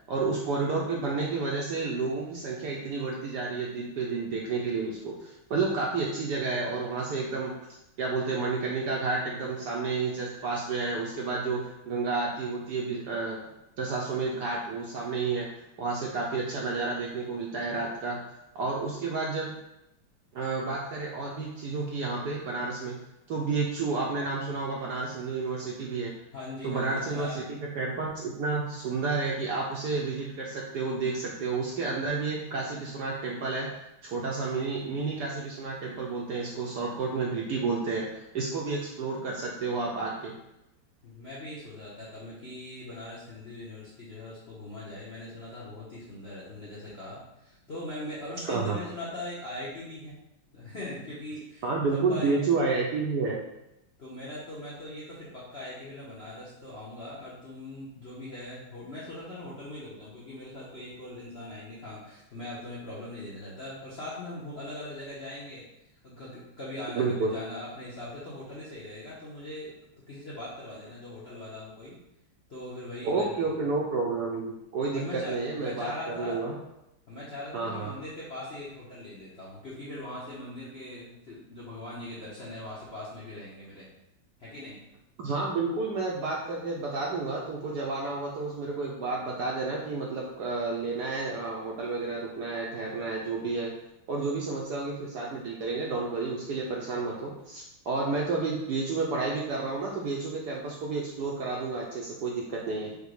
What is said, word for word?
और उस कॉरिडोर के बनने की वजह से लोगों की संख्या इतनी बढ़ती जा रही है दिन पे दिन देखने के लिए उसको। मतलब काफी अच्छी जगह है और वहां से एकदम क्या बोलते हैं मणिकर्णिका घाट एकदम सामने ही जस्ट पास में है। उसके बाद जो गंगा आरती होती है फिर अ, दशाश्वमेध घाट वो सामने ही है। वहां से काफी अच्छा नजारा देखने को मिलता है रात का। और उसके बाद जब अ, बात करें और भी चीजों की यहाँ पे बनारस में, तो बी एच यू आपने नाम सुना होगा, बनारस हिंदू यूनिवर्सिटी भी है। हाँ जी, तो हाँ जी, बनारस सुना है। यूनिवर्सिटी का कैंपस इतना सुंदर है कि आप उसे विजिट कर सकते हो, देख सकते हो। उसके अंदर भी एक काशी विश्वनाथ टेम्पल है, छोटा सा mini mini Kashi Vishwanath temple बोलते हैं इसको, शॉर्टकट में भीटी बोलते हैं। इसको भी एक्सप्लोर कर सकते हो आप आके। मैं भी सोच रहा था कब कि बनारस हिंदू यूनिवर्सिटी जो है उसको घूमा जाए। मैंने सुना था बहुत ही सुंदर है, तुमने जैसे कहा। तो मैं, मैं और हाँ एक तो मैंने हाँ। सुना था एक आई आई टी भी है क्योंकि हाँ बिल्कुल, सबका। B H U I I T भी है। तो मेरा तो मैं तो ये तो फिर पक्का है कि फिर मैं बनारस तो आऊंगा। और तुम जो भी है हो, मैं सोच रहा था मैं होटल में ही रुक जाऊं क्योंकि मेरे साथ कोई एक और इंसान आएंगे खा। तो मैं अब तुम्हें प्रॉब्लम नहीं देना चाहता, और साथ में हम अलग अलग जगह जाएंगे। क- क- कभी आना कभी बिल्कुल। जाना अपने हिसाब से, तो होटल ही सही रहेगा। तो मुझे तो किसी से बात करवा देना जो होटल वाला हो कोई। तो फिर वही मैं। ओके ओके, नो प्रॉब्लम, कोई और मैं दिक्कत नहीं है, चाह मैं मैं चाह बात रहा कर था लूंगा। मैं चाह रहा था हाँ कि मैं हाँ। मंदिर के पास ही एक होटल ले लेता हूँ, क्योंकि फिर वहां से मंदिर के जो भगवान जी के दर्शन है वहां से पास में भी रहेंगे मेरे। है कि नहीं? हाँ बिल्कुल, मैं बात करके बता दूंगा तुमको, जब आना होगा तो उस मेरे को एक बार बता देना कि मतलब अ, लेना है अ, होटल वगैरह, रुकना है, ठहरना है, जो भी है। और जो भी समस्या होगी फिर साथ में डील करेंगे, डोंट वरी, उसके लिए परेशान मत हो। और मैं तो अभी बी एच यू में पढ़ाई भी कर रहा हूँ ना, तो बी एच यू के कैंपस को भी एक्सप्लोर करा दूंगा अच्छे से, कोई दिक्कत नहीं है।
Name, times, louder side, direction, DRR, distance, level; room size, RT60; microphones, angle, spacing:
voice 1, 0.1-13.4 13.8-15.5 15.8-18.2 18.5-19.5 20.3-23.0 23.3-26.1 26.6-33.7 34.0-40.3 48.5-48.8 51.6-53.4 67.0-67.3 73.0-76.5 77.5-78.0 85.2-93.7 94.1-103.0, right 3 dB, 70° right, -2 dB, 1.0 m, -31 dB
voice 2, 26.3-27.4 31.2-31.4 41.0-50.2 50.5-51.7 51.9-52.5 54.0-65.6 66.0-69.7 70.1-72.0 72.5-73.7 74.9-76.5 77.1-83.9 84.4-84.8, left 1 dB, 55° left, -7 dB, 0.7 m, -41 dB
5.0 x 2.2 x 4.7 m, 0.88 s
omnidirectional pair, 2.3 m